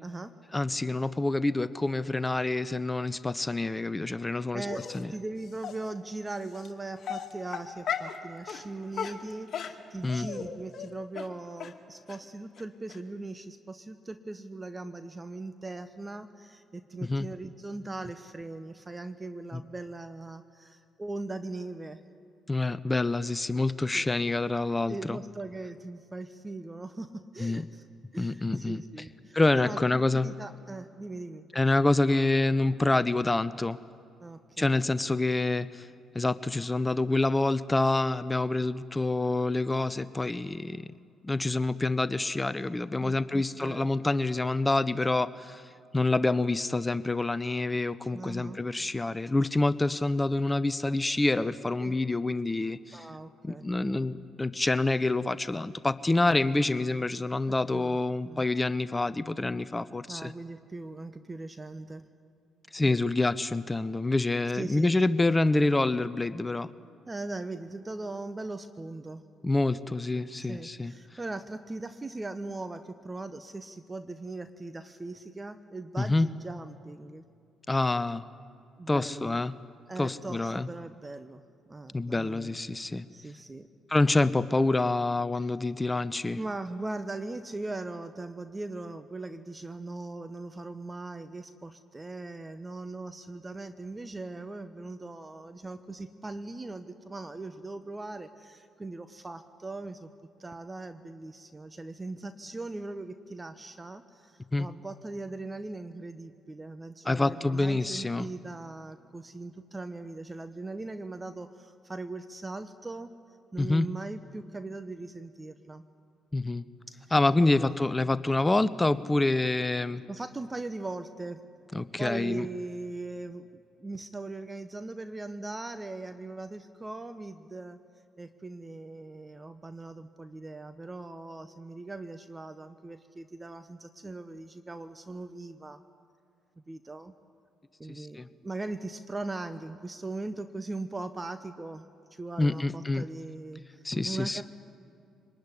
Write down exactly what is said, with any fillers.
Ah-ah. Anzi che non ho proprio capito è come frenare se non in spazzaneve, capito, cioè freno solo in Eh sì, ti spazzaneve. devi proprio girare quando vai a parte a sì a pattini, a sci uniti, ti Mh. giri, ti metti proprio sposti tutto il peso, li unisci, sposti tutto il peso sulla gamba diciamo interna e ti metti in Mh-mh. orizzontale e freni e fai anche quella Mh. bella onda di neve. Eh, bella, sì, sì, molto Sì. scenica tra Sì, l'altro. molto che ti fai il figo, no. Mh. Mh, mh, Sì, mh. sì. Però è No, ecco, è una cosa l'utilità eh, dimmi, dimmi. è una cosa che non pratico tanto. Ah, Cioè nel okay. senso che esatto, ci sono andato quella volta, abbiamo preso tutto le cose e poi non ci siamo più andati a sciare, capito. Abbiamo Mh, sempre visto l la okay. montagna, ci siamo andati, però non l'abbiamo vista sempre con la neve o comunque sempre Ah-ah. per sciare. L'ultima volta che so andato in una pista di sci era per fare un Sì. video, quindi Ah, n okay. non non non cioè non è che lo faccio tanto. Pattinare invece mi sembra ci sono andato un paio di anni fa, tipo tre anni fa Ah, forse. quindi è più anche più recente. Sì, sul ghiaccio intendo. Invece Sì, mi sì. piacerebbe prendere i rollerblade però. Eh dai, vedi, ti ho dato un bello spunto. Molto, sì, sì, Sì. sì. Poi un'altra attività fisica nuova che ho provato, se si può definire attività fisica, è il Mh-mh. bungee jumping. Ah, tosto, Bello. eh. Eh, è Tosto però, tosto, eh. però è bello. Eh, È bello, bello. sì, sì, sì. Sì, sì. Però non c'hai un po' paura quando ti ti lanci? Ma guarda, all'inizio io ero tempo addietro quella che diceva: "No, non lo farò mai, che sport è? No, no, assolutamente." Invece poi è venuto, diciamo così, il pallino, ho detto: "Ma no, io ci devo provare." Quindi l'ho fatto, mi so' buttata, è bellissimo. Cioè le sensazioni proprio che ti lascia, Mh-mh. una botta di adrenalina incredibile. Penso di Hai non averla fatto mai benissimo. sentita così in tutta la mia vita. Cioè l'adrenalina che m'ha dato fare quel salto, non mi è Mh-mh. mai più capitato di risentirla. Mh-mh. Ah, ma quindi hai Quindi fatto l'hai fatto una volta L'ho oppure fatto un paio di volte, okay, m poi, v mi stavo riorganizzando per riandare, è arrivato il Covid e quindi ho abbandonato un po' l'idea, però se mi ricapita ci vado, anche perché ti dà una sensazione proprio dici: "Cavolo, sono viva." Capito? sì, sì, Quindi sì. magari ti sprona anche in questo momento così un po' apatico, ci vuole Mh, una mh, botta mh. di Sì, sì, una sì. ca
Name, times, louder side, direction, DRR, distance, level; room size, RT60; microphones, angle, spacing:
voice 1, 0.0-0.3 4.5-22.0 23.9-24.1 24.9-27.8 28.1-31.4 34.2-34.8 43.0-43.9 48.1-48.6 51.8-52.0 52.9-53.6 57.7-58.0 58.2-58.5 60.1-62.1 62.8-63.1 64.5-65.0 67.1-69.2 70.3-77.2 78.8-79.4 79.9-81.4 81.7-82.6 83.1-83.7 86.4-100.1 100.4-113.1 113.5-115.8 116.9-117.1 117.4-117.8 120.1-121.4 122.0-127.8 128.2-135.8 136.7-137.1 137.8-144.4, right 2 dB, 25° right, 11 dB, 1.2 m, -40 dB
voice 2, 0.5-4.7 4.9-5.1 10.0-10.3 17.0-17.3 19.5-19.6 22.5-25.2 27.4-27.6 28.2-28.8 29.3-30.3 31.5-33.8 34.6-35.9 36.1-40.9 41.2-45.6 45.9-53.1 53.4-60.3 62.7-66.7 69.4-70.9 76.0-76.3 77.7-78.2 78.9-79.5 80.0-80.7 81.9-83.1 83.9-86.4 104.5-104.7 107.0-108.3 113.6-113.9 116.3-116.6 117.1-120.0 121.7-122.5 137.9-138.3 142.4-143.0 143.8-144.4, left 2 dB, 20° left, 15 dB, 0.8 m, -27 dB
Dog, 4.7-5.0 5.6-5.8 6.5-6.7 7.0-8.2 8.5-8.6 8.9-10.5 10.7-10.9 11.2-11.3 11.6-11.7 12.1-12.2 12.6-12.7 12.9-13.0, left 8 dB, 55° left, 2.2 m, -35 dB
24.5 x 20.0 x 9.9 m, 2.5 s
supercardioid pair, 55°, 0 cm